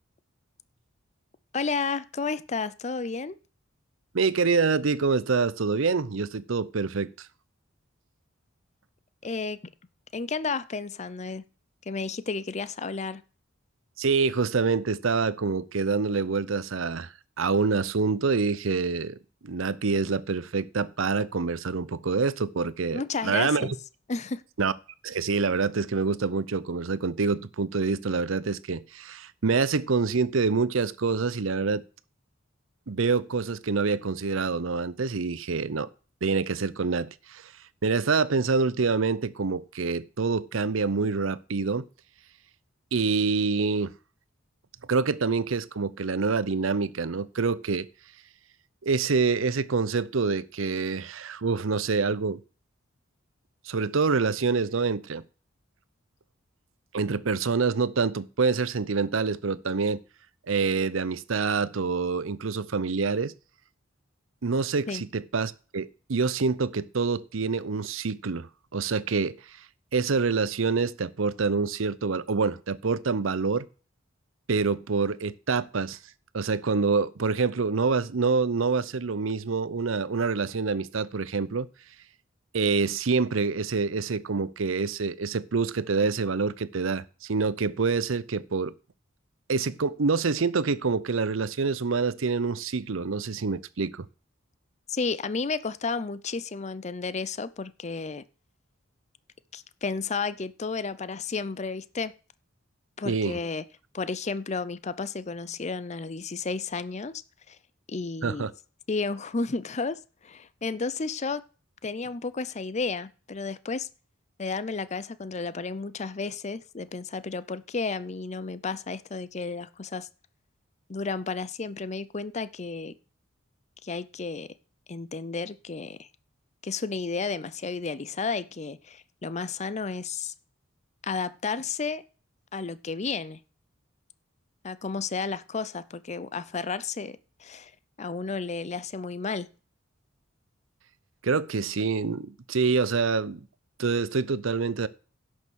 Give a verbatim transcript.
Hola, ¿cómo estás? ¿Todo bien? Mi querida Nati, ¿cómo estás? ¿Todo bien? Yo estoy todo perfecto. Eh, ¿en qué andabas pensando, eh? Que me dijiste que querías hablar. Sí, justamente estaba como que dándole vueltas a, a un asunto y dije, Nati es la perfecta para conversar un poco de esto, porque Muchas la verdad me gusta. gracias. No, es que sí, la verdad es que me gusta mucho conversar contigo, tu punto de vista, la verdad es que me hace consciente de muchas cosas y la verdad veo cosas que no había considerado, ¿no? Antes y dije, no, tiene que ser con Nati. Mira, estaba pensando últimamente como que todo cambia muy rápido y creo que también que es como que la nueva dinámica, ¿no? Creo que ese, ese concepto de que, uff, no sé, algo, sobre todo relaciones, ¿no? Entre, entre personas, no tanto, pueden ser sentimentales, pero también eh, de amistad o incluso familiares. No sé si Sí, te pasa, que yo siento que todo tiene un ciclo, o sea que esas relaciones te aportan un cierto valor, o bueno, te aportan valor, pero por etapas. O sea, cuando, por ejemplo, no vas, no, no va a ser lo mismo una, una relación de amistad, por ejemplo, eh, siempre ese, ese como que ese, ese plus que te da, ese valor que te da, sino que puede ser que por ese, co- no sé, siento que como que las relaciones humanas tienen un ciclo, no sé si me explico. sí, a mí me costaba muchísimo entender eso porque pensaba que todo era para siempre, ¿viste? Y Porque, por ejemplo, mis papás se conocieron a los dieciséis años y siguen juntos. Entonces yo tenía un poco esa idea, pero después de darme la cabeza contra la pared muchas veces, de pensar, pero ¿por qué a mí no me pasa esto de que las cosas duran para siempre? Me di cuenta que, que hay que entender que, que es una idea demasiado idealizada y que lo más sano es adaptarse a lo que viene, a cómo se dan las cosas, porque aferrarse a uno le, le hace muy mal. creo que sí, sí, o sea, to- estoy totalmente.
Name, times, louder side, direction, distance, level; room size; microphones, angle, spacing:
voice 1, 1.5-3.4 9.2-9.6 10.1-11.4 11.9-13.2 22.9-23.7 24.1-24.4 64.9-65.0 94.9-98.2 99.5-102.1 103.0-103.6 103.9-107.2 107.5-107.6 107.9-108.5 108.9-111.4 111.8-113.9 114.4-120.1 120.9-122.9 123.8-124.5 124.9-126.1 126.6-130.3 131.0-132.0 132.5-133.4 134.6-137.7 138.0-139.5, left 4 dB, 35° left, 0.6 m, -32 dB
voice 2, 4.1-7.3 14.0-19.2 19.4-23.8 24.6-24.7 25.0-31.8 32.9-35.9 36.2-37.5 37.8-41.8 42.9-43.9 44.9-47.9 48.8-52.4 53.7-55.2 56.9-60.0 60.5-63.3 64.4-69.6 69.9-73.7 74.5-76.0 76.3-81.7 82.5-88.7 89.5-94.1 103.0-103.4 108.2-108.5 141.2-143.4 143.8-144.9, right 4 dB, 85° right, 0.7 m, -26 dB
11.0 x 6.5 x 6.4 m
head